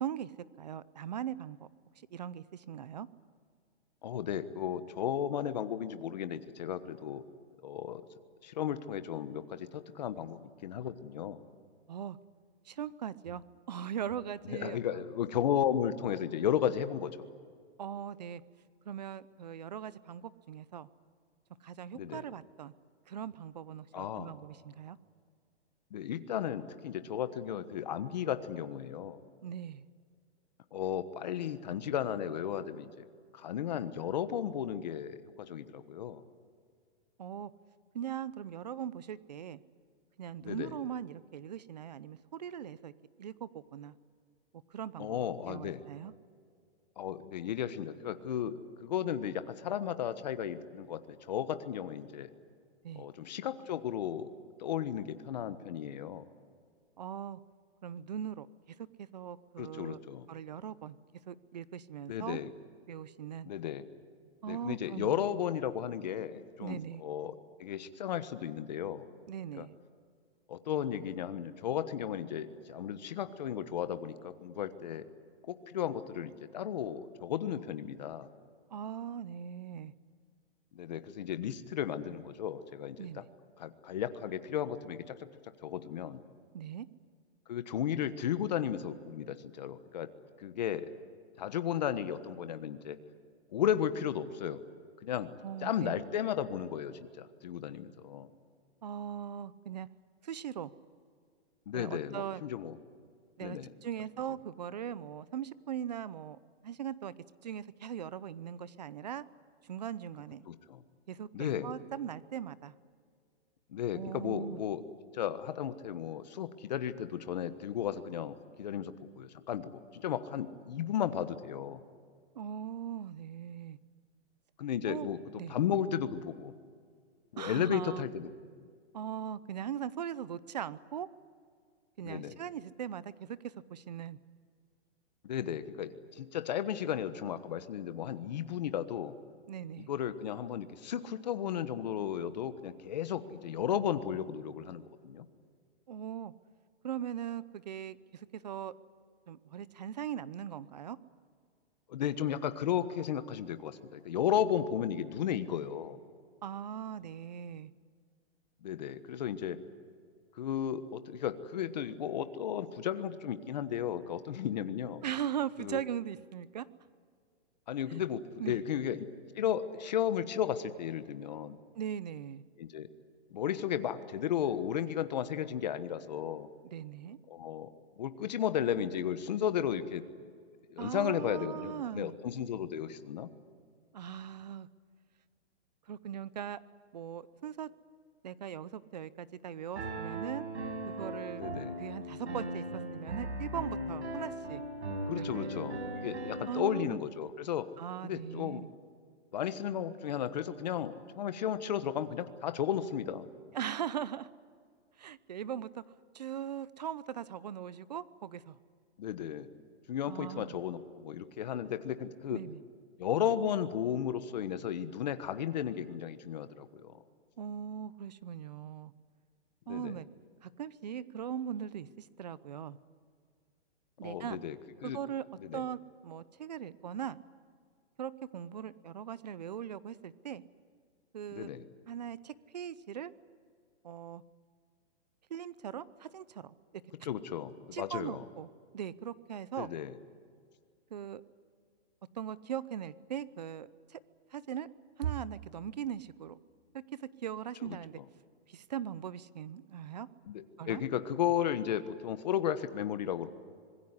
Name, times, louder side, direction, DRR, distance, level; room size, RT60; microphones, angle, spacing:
voice 1, 0.0-0.3 0.6-1.7 2.1-3.1 11.9-12.2 12.7-15.0 17.8-18.4 18.9-20.9 21.6-22.7 23.1-25.0 29.4-29.9 37.2-37.5 37.9-39.6 40.2-42.9 43.2-43.9 44.7-46.1 52.8-53.1 57.0-57.4 57.8-58.5 59.0-60.0 60.3-61.0 61.3-62.4 62.9-63.5 64.4-65.2 66.6-67.0 69.3-69.7 78.7-79.9 83.0-83.3 86.5-86.9 95.4-95.9 98.8-99.9 100.2-100.7 101.7-102.4 103.4-107.1 107.4-109.2 109.6-110.4 111.1-112.7 113.9-114.6 122.4-123.8 124.9-125.1 125.4-125.6 127.4-128.1 128.9-131.1 132.0-134.2 139.5-139.9 145.9-146.3 146.8-148.8 149.3-151.0 156.4-157.7 165.0-166.7 168.4-168.6 171.7-172.4 176.6-177.2 180.8-182.2 183.9-184.7 185.9-186.6 186.9-187.7 188.2-190.5 190.9-191.4 191.8-194.6 195.2-195.5 196.5-197.0 197.8-198.7 203.5-204.3 205.0-205.8 206.1-208.6 210.1-210.6 212.3-212.6 217.4-218.9 219.7-220.1 220.4-222.8 224.0-224.4 224.8-225.2 225.5-227.2 228.0-230.4 231.1-231.5 231.9-233.1 233.8-234.2 235.3-236.5 237.7-238.5 238.7-239.7 240.9-241.2 242.2-244.0 244.3-244.7 245.0-246.4 246.7-248.0 248.5-250.1 250.6-250.8, right 9 dB, 40° right, 19 dB, 0.7 m, -40 dB
voice 2, 4.0-7.2 7.6-8.0 8.4-11.4 14.5-17.1 21.9-22.2 23.9-24.3 25.9-29.2 30.7-33.1 33.3-36.2 40.4-40.7 45.0-45.8 47.0-52.3 52.9-54.3 54.6-56.2 59.6-60.3 62.1-62.5 63.5-63.8 64.5-69.0 69.6-69.7 70.5-75.0 75.5-78.3 80.7-83.2 83.6-85.2 85.6-86.2 87.5-90.1 90.4-90.9 91.4-93.0 93.5-94.6 95.0-95.3 95.6-98.3 101.7-102.8 103.4-103.7 110.5-110.8 111.3-111.7 113.7-114.8 115.1-121.8 124.6-125.2 125.5-126.5 127.3-128.3 132.0-132.4 135.2-139.1 139.8-145.3 151.9-156.0 158.6-159.6 160.4-165.0 165.6-165.8 167.7-169.0 169.3-171.6 172.6-172.9 173.3-176.5 177.3-177.7 178.0-180.0 180.7-183.3 191.4-191.7 195.1-197.7 198.0-198.6 199.3-203.3 209.0-209.5 209.9-212.4 213.0-216.9 219.7-220.0 224.0-225.0 225.4-225.6 231.3-231.6 237.0-238.2 239.6-239.9 247.6-247.7 250.3-253.3, left 10 dB, 40° left, 11 dB, 1.3 m, -34 dB
Piano, 189.8-196.6, right 1 dB, 80° right, 5.9 m, -38 dB
25.5 x 21.0 x 9.7 m, 2.1 s
hypercardioid pair, 175°, 33 cm